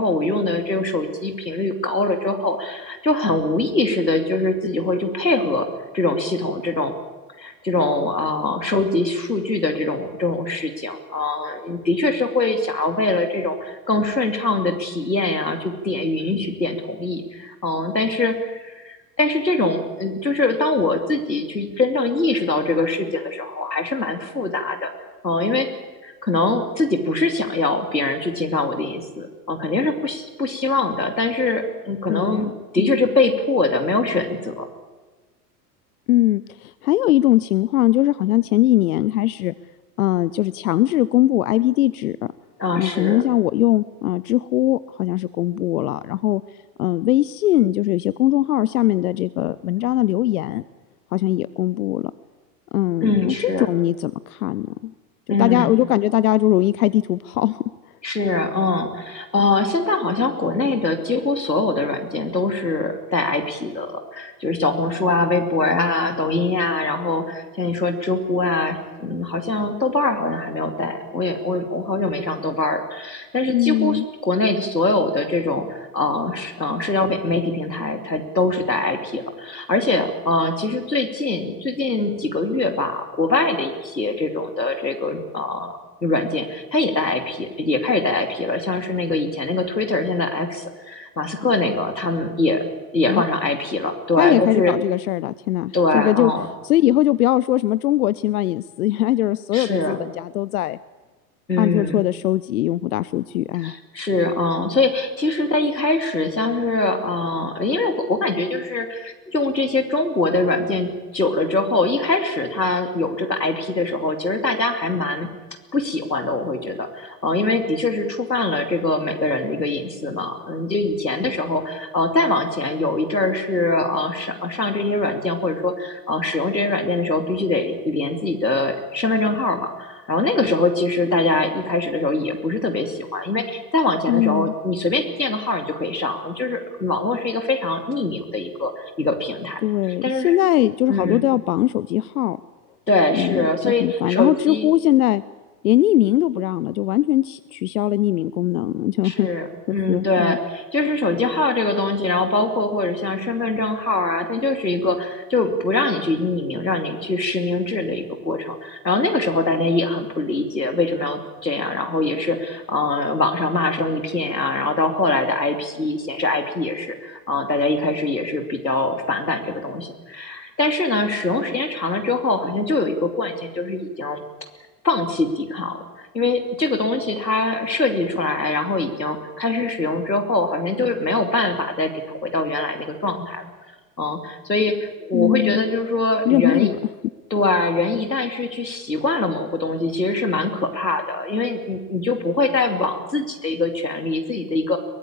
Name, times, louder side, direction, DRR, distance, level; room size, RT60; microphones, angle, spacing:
voice 1, 0.0-5.7 5.9-6.9 7.4-24.9 25.2-25.7 26.0-34.7 42.6-43.2 53.0-53.7 55.3-55.8 58.0-92.6 92.9-94.7 95.7-96.5 99.5-100.0 101.5-102.0 103.6-115.3 115.7-139.6 139.9-140.3 140.9-141.3 142.9-144.7 149.0-174.2 174.8-175.8 176.1-183.4 184.0-186.7 187.3-194.8, left 3 dB, 90° left, 6 dB, 2.8 m, -23 dB
voice 2, 32.1-32.9 36.1-39.5 40.0-42.3 42.8-46.4 46.8-50.6 51.1-52.1 52.7-54.9 55.3-57.6 73.5-74.1 93.1-93.2 94.2-96.3 96.6-100.8 101.6-103.7 134.1-134.5 139.6-142.4 143.1-145.2 145.6-149.3 149.7-150.4 185.1-185.7 186.2-186.8, left 15 dB, 65° left, 18 dB, 0.7 m, -20 dB
22.5 x 20.0 x 8.8 m, 1.2 s
figure-of-eight pair, 80°, 49 cm